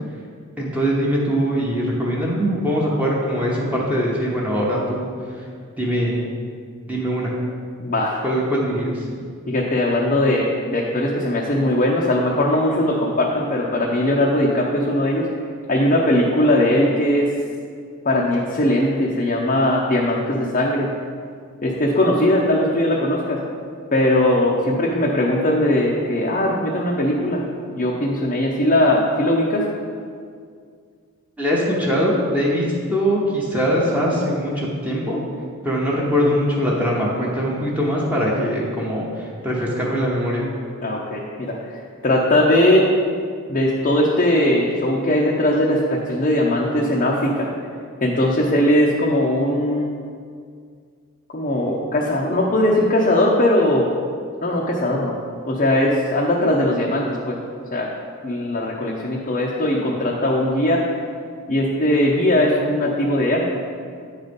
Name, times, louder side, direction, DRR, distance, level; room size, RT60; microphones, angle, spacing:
voice 1, 0.6-5.1 5.8-6.2 6.9-7.3 8.2-9.1 31.4-35.2 35.6-40.4, equal, 5° right, -5 dB, 0.9 m, -22 dB
voice 2, 7.8-8.2 9.5-15.3 15.7-17.3 18.0-20.9 21.6-23.4 23.9-27.4 27.7-29.7 40.8-42.8 43.5-47.5 48.0-49.9 51.3-53.8 54.4-55.1 55.4-57.4 57.7-57.9 58.2-60.8 61.5-63.6, left 1 dB, 35° left, -3 dB, 0.6 m, -19 dB
8.8 x 4.0 x 5.2 m, 2.1 s
head